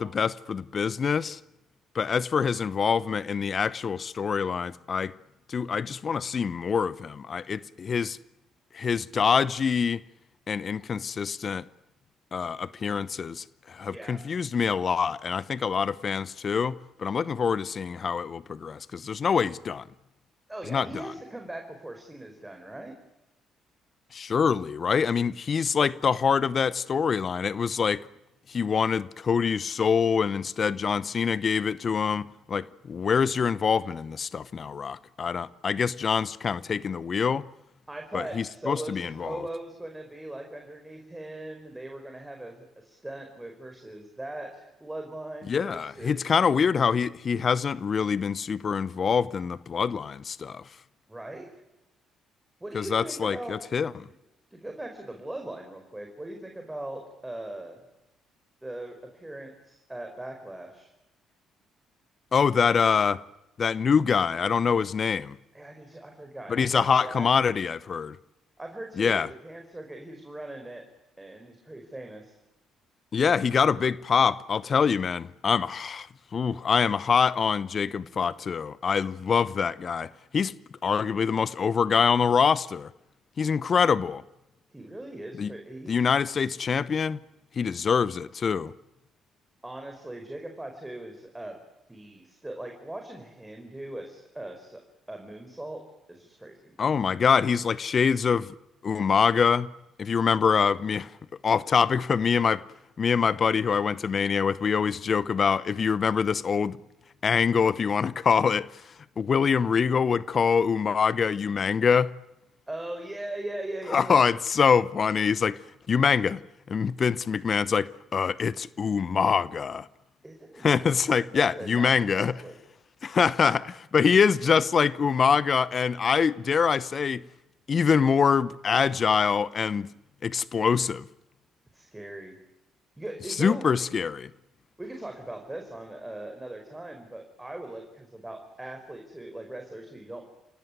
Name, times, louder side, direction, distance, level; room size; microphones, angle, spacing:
voice 1, 0.0-1.4 1.9-5.1 5.5-8.2 8.7-10.0 10.5-11.6 12.3-19.8 20.7-20.9 24.1-28.0 28.5-37.4 38.1-39.4 45.5-50.6 52.7-53.9 62.3-63.2 63.6-65.3 66.5-68.2 69.0-69.3 73.1-76.1 76.3-80.5 80.8-82.9 83.4-84.2 85.4-85.5 85.9-87.2 87.6-88.7 96.8-98.5 98.8-99.7 100.0-101.1 101.4-102.6 103.0-106.8 107.2-108.7 109.2-112.1 113.9-115.6 115.9-116.4 116.7-119.9 120.6-122.3 123.0-127.2 127.7-129.9 130.2-131.0 133.4-134.3, left 6 dB, 45° left, 0.8 m, -25 dB
voice 2, 13.9-14.2 20.5-22.9 37.9-46.2 51.1-51.5 52.6-53.5 54.5-57.8 58.6-60.9 65.5-67.3 68.6-70.8 71.2-72.4 84.7-85.9 89.6-91.6 91.9-94.8 95.1-95.8 96.1-96.7 112.7-114.2 120.2-121.0 121.2-122.6 131.7-132.3 133.0-133.7 134.8-140.2, right 1 dB, 15° right, 5.0 m, -40 dB
29.0 x 17.5 x 9.5 m
hypercardioid pair, 50°, 0 cm